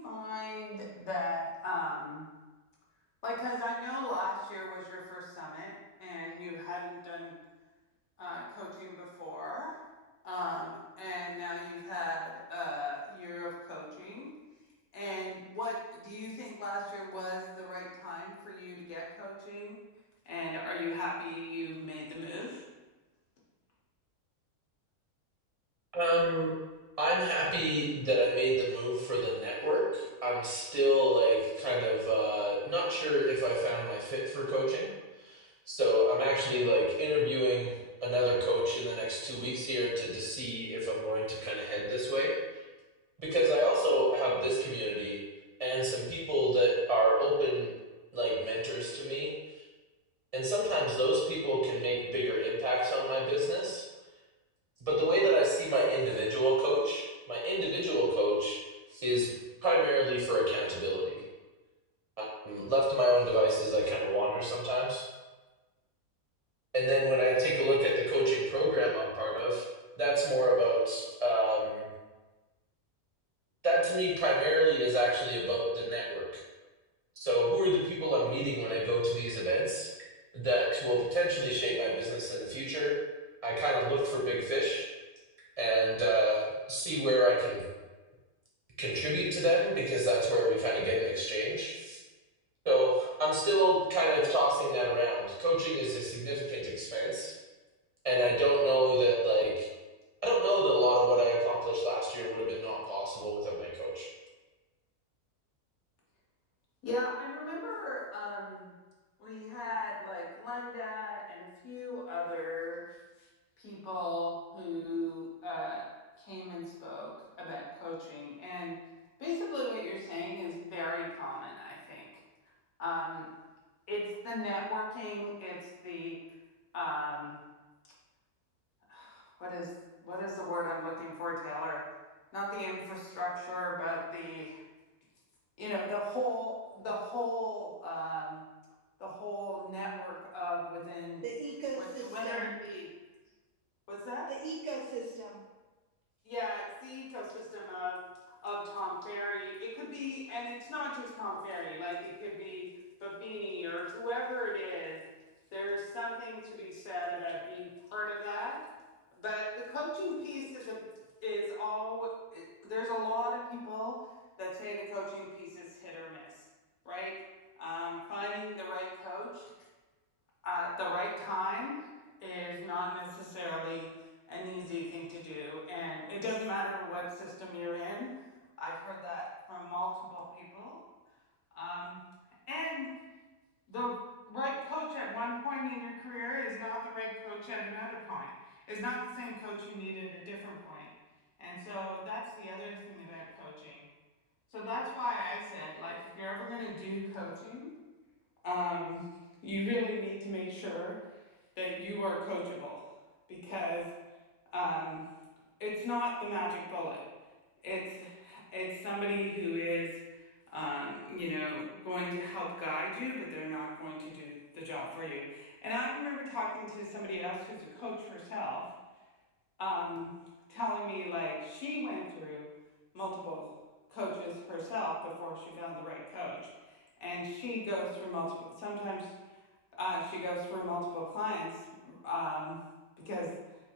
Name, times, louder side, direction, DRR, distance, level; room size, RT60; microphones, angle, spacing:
voice 1, 0.0-2.3 3.2-5.7 6.0-7.4 8.2-9.8 10.2-14.3 14.9-19.8 20.3-22.6 106.8-108.7 109.2-112.9 113.6-115.8 116.2-118.8 119.2-122.1 122.8-123.3 123.9-126.2 126.7-127.4 128.9-129.7 130.0-131.8 132.3-134.6 135.6-138.4 139.0-141.2 141.8-142.9 143.9-144.3 146.2-148.0 148.4-155.0 155.5-158.6 159.2-160.8 161.2-164.0 164.4-166.3 166.8-167.1 167.6-169.5 170.4-171.9 172.2-173.9 174.3-178.2 178.6-180.8 181.5-182.0 182.5-183.0 183.7-184.0 184.3-190.9 191.4-193.9 194.5-197.7 198.4-199.1 199.4-201.0 201.6-202.9 203.3-203.9 204.5-205.0 205.6-207.0 207.6-210.2 210.5-218.6 219.6-220.1 220.5-222.4 222.9-223.5 223.9-229.1 229.8-232.6 233.0-233.3, left 1 dB, 70° left, -3 dB, 1.2 m, -37 dB
voice 2, 25.9-26.5 27.0-34.9 35.2-35.4 35.7-37.7 38.0-42.3 43.2-45.2 45.6-47.7 48.1-49.3 50.3-53.8 54.8-58.6 58.9-59.3 59.6-61.2 62.2-65.0 66.7-69.6 70.0-71.9 73.6-76.4 77.2-79.9 80.3-82.9 83.4-84.8 85.6-87.6 88.8-92.0 92.6-97.3 98.0-99.7 100.2-104.1, right 1 dB, 40° right, -5 dB, 0.5 m, -28 dB
voice 3, 141.2-142.5 144.3-145.4, right 4 dB, 70° right, -3 dB, 0.8 m, -39 dB
3.7 x 2.5 x 2.8 m, 1.2 s
omnidirectional pair, 1.6 m